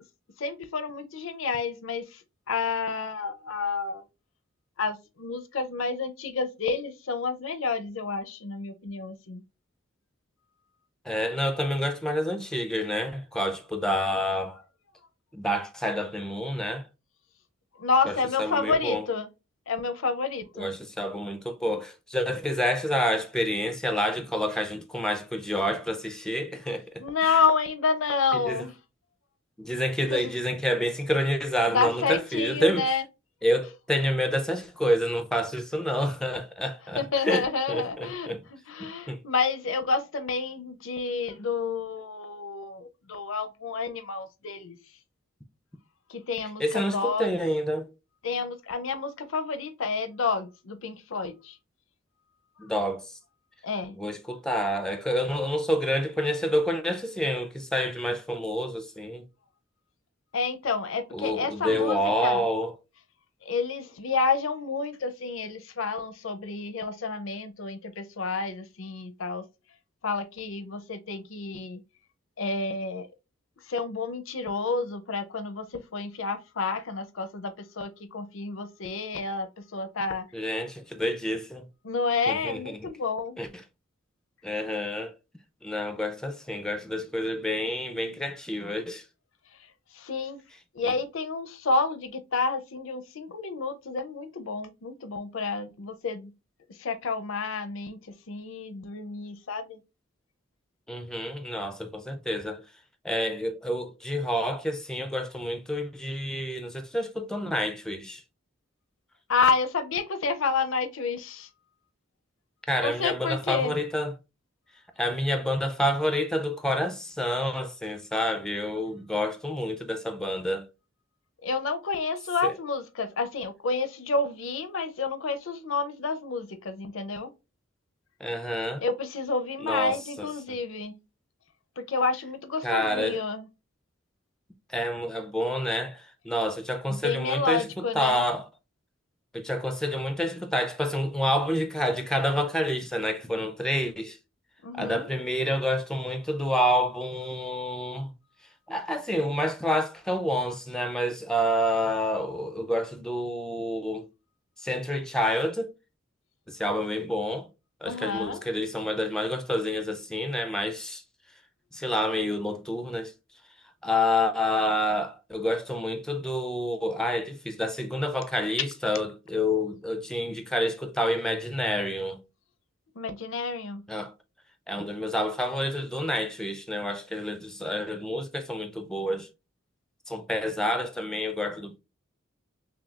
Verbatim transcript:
sempre foram muito geniais, mas a, a, as músicas mais antigas deles são as melhores, eu acho, na minha opinião, assim. É, não, eu também gosto mais das antigas, né? Qual, tipo, da Dark Side of the Moon, né? Eu Nossa, é acho o esse meu álbum meio favorito. bom. É o meu favorito. Eu acho esse álbum muito bom. Já fizeste a experiência lá de colocar junto com o Mágico de Oz pra assistir? Não, ainda E não. dizem, dizem que, dizem que é bem sincronizado. Dá Não, nunca fiz. Eu certinho, tenho, né? eu tenho medo dessas coisas, não faço isso não. Mas eu gosto também de do do álbum Animals deles, que tem a Esse música eu não escutei Dogs, ainda. tem a música, a minha música favorita é Dogs do Pink Floyd. Dogs. É. Vou escutar. É que eu não, eu não sou grande conhecedor, conheço assim, o que saiu de mais famoso, assim. É, então, é porque O, o essa The música Wall. eles viajam muito, assim, eles falam sobre relacionamento interpessoais, assim, e tal. Fala que você tem que é, ser um bom mentiroso para quando você for enfiar a faca nas costas da pessoa que confia em você, a pessoa tá. Gente, que doidice. Não é? Muito bom. Aham. Não, eu gosto assim, gosto das coisas bem, bem criativas. Sim. E E- aí tem um solo de guitarra, assim, de uns cinco minutos. É muito bom, muito bom para você se acalmar a mente, assim, e dormir, sabe? Uhum, nossa, com certeza. É, eu, eu- de rock, assim, eu gosto muito de. Não sei se tu já escutou Nightwish. Ah, eu sabia que você ia falar Nightwish. Cara, Não é a minha sei por banda quê. favorita. É a minha banda favorita do coração, assim, sabe? Eu gosto muito dessa banda. Eu não conheço as Se- músicas. Assim, eu conheço de ouvir, mas eu não conheço os nomes das músicas, entendeu? Aham. Eu preciso ouvir mais, Nossa, inclusive, porque eu acho muito cara, gostosinho, é, mu- é bom, né? Nossa, eu te bem aconselho muito a melódico, né? escutar. Eu te aconselho muito a escutar, tipo assim, um, um álbum de, ca- de cada vocalista, né? Que foram três. A da Uhum. primeira eu gosto muito do álbum. a- Assim, o mais clássico é o Once, né? Mas ah, eu eu gosto do Century Child. Esse álbum é bem bom. Acho que as Aham. músicas deles são uma das mais gostosinhas, assim, né? Mais, sei lá, meio noturnas. Ah, ah, eu gosto muito do. Ah, é difícil. Da segunda vocalista, eu, eu, eu te indicaria escutar o Imaginarium. Imaginarium. É, é um dos meus álbuns favoritos do Nightwish, né? Eu acho que as letras, as músicas são muito boas. São pesadas também, eu gosto do.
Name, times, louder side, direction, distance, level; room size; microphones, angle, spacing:
voice 1, 0.4-4.0 4.8-9.4 17.8-19.3 19.7-20.7 27.0-28.7 30.1-30.3 31.7-33.0 37.0-44.8 46.1-47.3 48.2-51.6 53.6-54.0 60.3-62.5 63.4-69.4 70.0-71.8 72.4-73.1 73.7-80.3 81.8-83.4 89.9-90.4 90.7-96.3 96.7-98.0 98.3-99.8 109.3-111.5 112.8-113.8 121.4-127.3 128.8-131.0 131.8-133.5 136.9-138.2 144.6-145.1 157.9-158.4 173.0-173.8, left 4 dB, 75° left, 0.6 m, -29 dB
voice 2, 11.1-14.6 15.3-16.9 18.1-19.1 20.6-27.3 28.3-28.7 29.6-32.8 33.4-38.4 38.8-39.2 46.6-47.9 52.6-53.2 53.9-59.3 61.1-62.7 80.3-81.7 82.3-82.9 83.4-83.5 84.4-85.1 85.6-89.0 90.8-90.9 100.9-102.6 103.0-108.2 112.7-114.2 115.0-120.7 122.4-122.5 128.2-128.8 129.6-130.6 132.6-133.2 134.7-137.7 137.9-138.5 139.3-144.2 144.7-148.1 148.7-154.1 154.6-155.7 156.5-157.5 157.8-161.0 161.7-163.1 163.8-172.2 173.9-174.1 174.7-179.3 180.1-181.8, equal, 5° left, 0.4 m, -28 dB
5.8 x 2.3 x 2.4 m
head